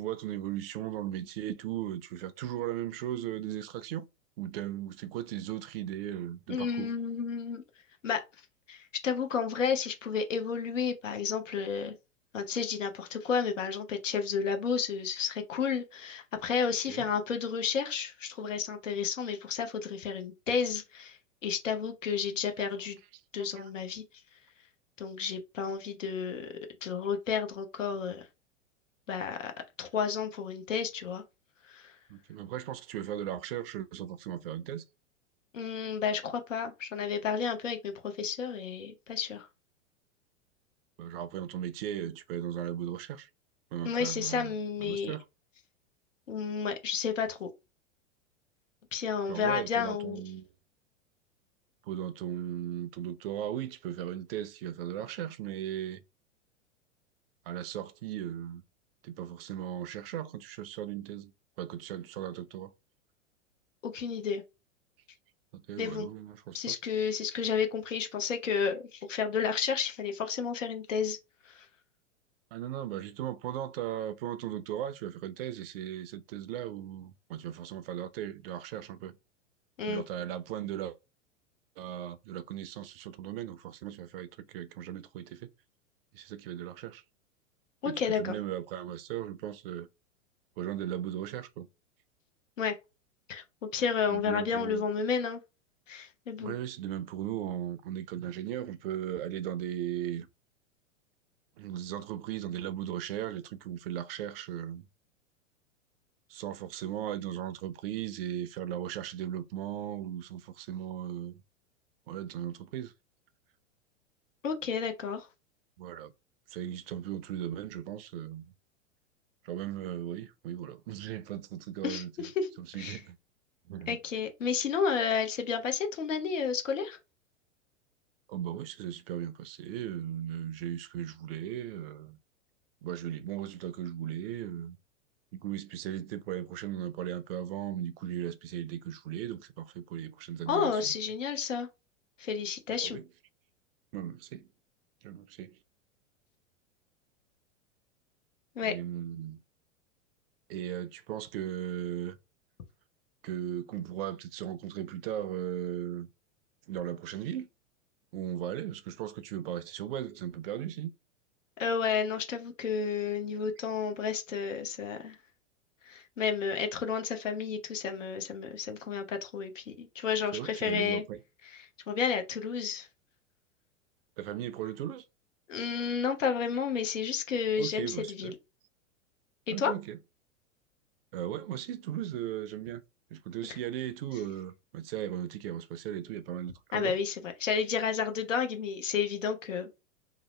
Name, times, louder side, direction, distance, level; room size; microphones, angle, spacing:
voice 1, 0.0-4.1 4.4-6.9 16.9-17.1 22.6-22.8 23.5-23.7 32.1-34.8 41.0-43.3 43.7-45.2 49.3-50.4 51.8-56.0 57.5-58.6 59.0-61.3 61.6-62.7 65.5-66.7 72.5-79.2 79.9-81.0 81.8-85.5 86.1-87.0 87.8-89.9 90.6-91.7 94.1-94.9 96.4-100.3 101.6-104.9 106.3-111.4 112.1-112.9 115.8-116.1 116.5-118.5 119.4-123.2 123.7-124.0 128.3-132.2 132.8-134.8 135.3-141.0 142.8-143.1 143.9-144.5 145.0-145.6 148.6-149.4 150.5-152.2 153.2-156.1 156.7-157.5 158.1-160.9 166.6-166.8 170.3-171.2 174.2-175.0 177.6-178.3 179.5-180.0 181.1-182.8 183.1-187.0, right 11 dB, 50° right, 0.5 m, -37 dB
voice 2, 6.5-7.6 8.0-8.2 8.7-11.9 12.3-23.0 23.3-24.0 25.0-26.5 26.8-28.3 29.1-29.5 29.8-31.2 31.7-31.9 35.5-39.5 43.8-45.1 46.3-47.5 48.9-50.2 63.8-64.4 65.8-66.1 66.5-71.2 71.4-71.7 79.8-80.0 87.8-88.4 92.6-92.8 93.3-95.4 95.9-96.6 114.4-115.3 121.8-122.5 122.8-123.0 123.9-127.0 140.5-141.7 142.2-143.0 148.6-148.7 161.6-165.2 165.8-171.0 171.5-172.9 175.5-178.3 179.5-179.7 183.5-183.6 186.7-189.8, left 6 dB, 75° left, 0.9 m, -31 dB
2.8 x 2.0 x 3.0 m
hypercardioid pair, 100°, 38 cm